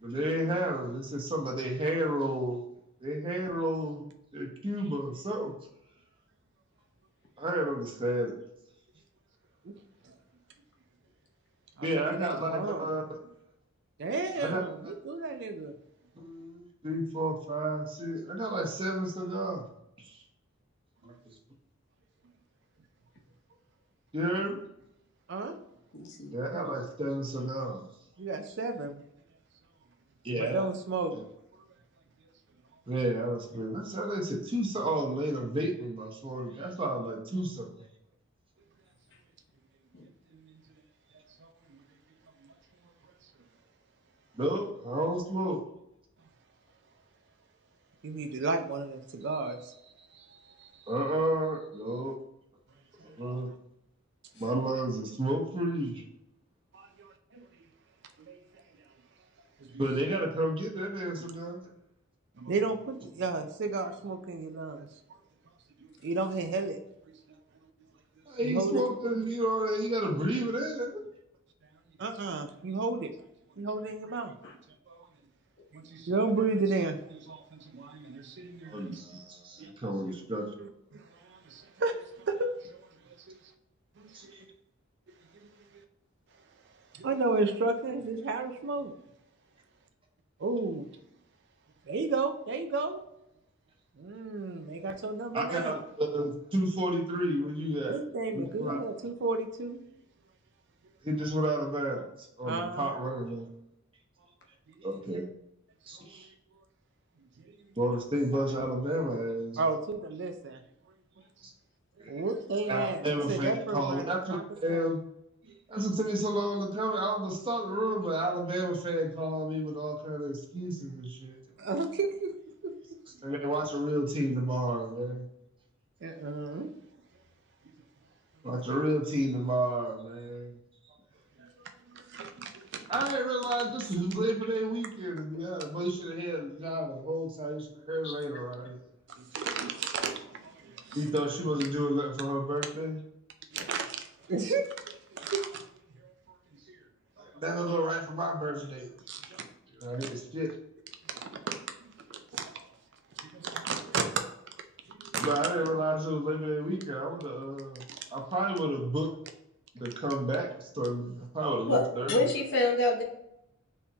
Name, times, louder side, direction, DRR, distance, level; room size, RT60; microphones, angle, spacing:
voice 1, 0.0-2.6 3.0-4.1 4.3-5.5 7.4-8.3 11.8-13.2 14.4-14.6 16.2-19.7 20.0-20.2 21.0-21.3 24.1-24.6 26.3-27.8 30.2-30.7 31.1-31.2 32.9-37.7 44.3-45.6 50.8-52.1 53.0-53.5 54.4-56.0 59.7-61.6 68.3-71.0 78.6-80.5 84.1-84.4 95.3-98.0 98.3-98.8 101.0-103.5 104.8-105.3 105.9-106.3 107.8-109.6 111.4-111.5 112.0-112.2 112.7-115.0 115.7-121.4 123.2-125.2 128.4-130.5 132.9-138.8 140.9-143.0 147.2-148.9 149.2-149.3 149.7-150.5 155.2-157.8 158.1-159.1 159.7-162.2, right 1 dB, 25° right, 1 dB, 0.8 m, -31 dB
voice 2, 11.8-12.9 14.0-15.7 25.3-25.5 28.2-29.0 30.4-31.1 40.3-40.6 41.1-41.8 48.0-50.7 53.2-53.3 56.7-57.4 58.2-58.4 59.6-59.8 62.4-64.9 66.0-66.8 67.1-67.2 68.4-68.8 72.0-73.1 73.6-74.4 74.9-75.0 75.7-79.0 79.6-79.7 80.6-82.8 83.3-83.4 84.0-84.3 86.9-88.9 90.4-90.9 91.9-93.0 94.0-95.7 97.9-99.8 102.4-102.9 106.1-106.3 109.6-110.6 112.0-114.9 121.6-122.3 122.6-122.7 126.0-126.7 131.4-131.5 131.9-132.8 139.2-141.0 143.5-145.7 146.0-146.1 146.7-146.8 147.2-147.3 149.1-149.4 150.0-150.1 151.0-151.6 152.1-152.7 153.2-154.2 154.9-155.3 157.9-158.0, right 3 dB, 55° right, 6 dB, 0.4 m, -33 dB
voice 3, 25.9-26.3 39.9-40.1 74.4-74.5 138.0-138.1 161.7-161.8 162.1-163.0, left 2 dB, 55° left, 0 dB, 0.9 m, -27 dB
4.2 x 3.5 x 2.8 m, 0.80 s
head